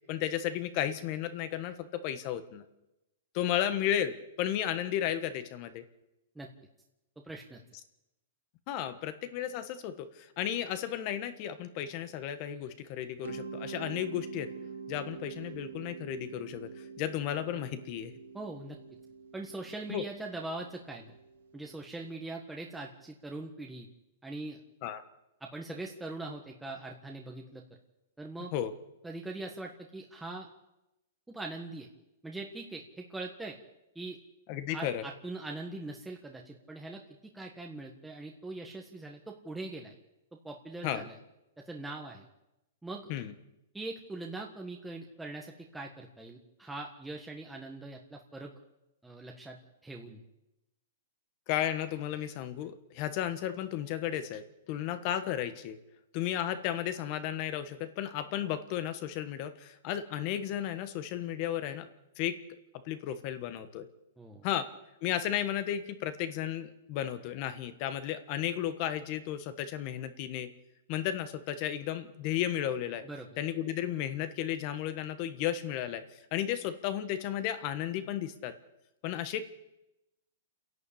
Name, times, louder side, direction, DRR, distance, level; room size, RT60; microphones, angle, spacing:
voice 1, 0.1-2.6 3.3-5.8 8.7-14.5 14.9-18.1 19.9-20.0 24.8-25.0 28.5-28.7 34.5-35.0 40.8-41.1 43.1-43.3 51.5-55.8 56.1-61.9 62.2-62.4 62.8-63.9 64.4-64.7 65.0-70.5 70.9-73.0 73.4-78.5 79.0-79.4, left 11 dB, 35° left, 11 dB, 1.4 m, -34 dB
voice 2, 7.2-7.6 18.3-18.8 19.3-21.1 21.5-23.9 24.2-24.6 25.4-27.6 28.2-28.5 29.0-30.5 31.3-31.9 32.2-33.6 33.9-34.2 34.7-37.0 37.3-39.9 40.4-41.2 41.7-42.3 42.8-43.1 43.7-48.5 49.0-49.6 49.8-50.2 64.2-64.4 73.0-73.3, right 2 dB, 5° right, 0 dB, 1.5 m, -41 dB
Mallet percussion, 13.2-22.0, right 5 dB, 80° right, 1.9 m, -45 dB
28.5 x 11.0 x 8.6 m, 0.93 s
hypercardioid pair, 155°, 0 cm